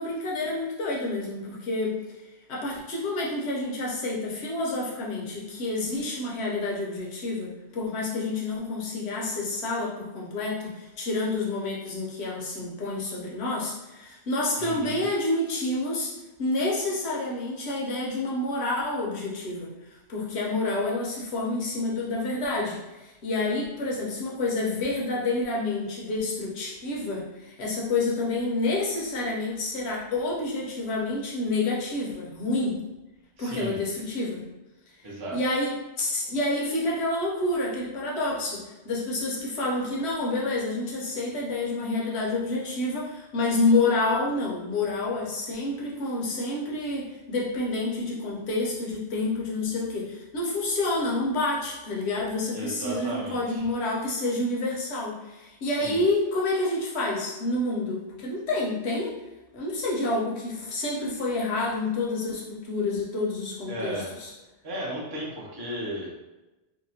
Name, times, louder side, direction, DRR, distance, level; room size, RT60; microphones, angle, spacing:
voice 1, 0.0-2.0 2.5-16.1 16.4-19.7 20.1-32.8 33.4-34.4 35.3-59.1 59.5-64.3, left 2 dB, 70° left, -3 dB, 1.0 m, -28 dB
voice 2, 14.6-15.1 33.4-33.8 35.0-35.4 52.5-53.7 55.8-56.0 63.7-64.1 64.6-66.1, right 1 dB, 30° right, -4 dB, 0.4 m, -35 dB
2.7 x 2.1 x 2.7 m, 1.0 s
omnidirectional pair, 1.2 m